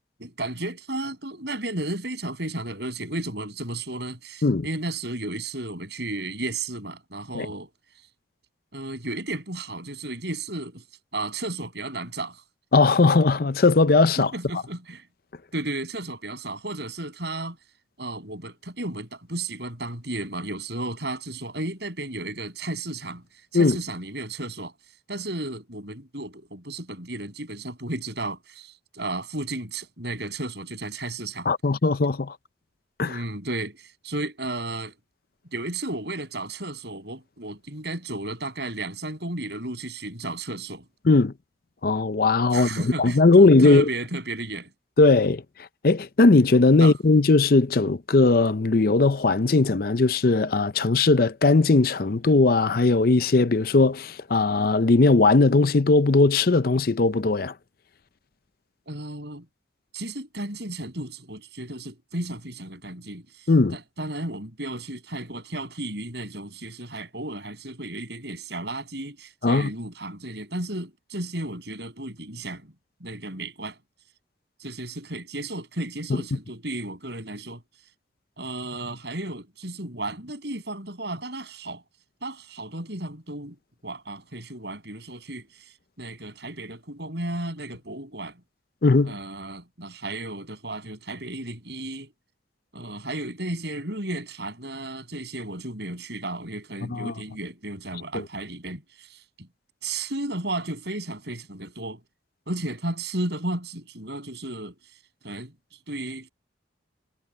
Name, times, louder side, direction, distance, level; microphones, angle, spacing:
voice 1, 0.2-7.7 8.7-10.8 11.1-12.4 14.2-15.0 15.5-17.6 18.0-23.2 23.5-24.7 25.1-31.5 33.0-35.0 35.5-40.9 42.5-44.7 46.8-46.9 58.9-59.5 59.9-63.2 63.7-72.7 73.0-73.8 74.6-77.6 78.4-81.8 82.2-83.6 83.8-85.7 86.0-88.4 89.0-92.1 92.7-99.5 99.8-102.0 102.5-104.7 105.2-105.5 105.9-106.3, right 2 dB, 65° right, 7.0 m, -33 dB
voice 2, 12.7-14.3 23.5-23.8 31.5-32.4 33.0-33.2 41.1-41.3 41.8-43.9 45.0-45.4 45.8-57.5 63.5-63.7 69.4-69.7 76.1-76.2 88.8-89.1 96.9-97.1 98.1-98.2, left 3 dB, 50° left, 0.6 m, -19 dB
head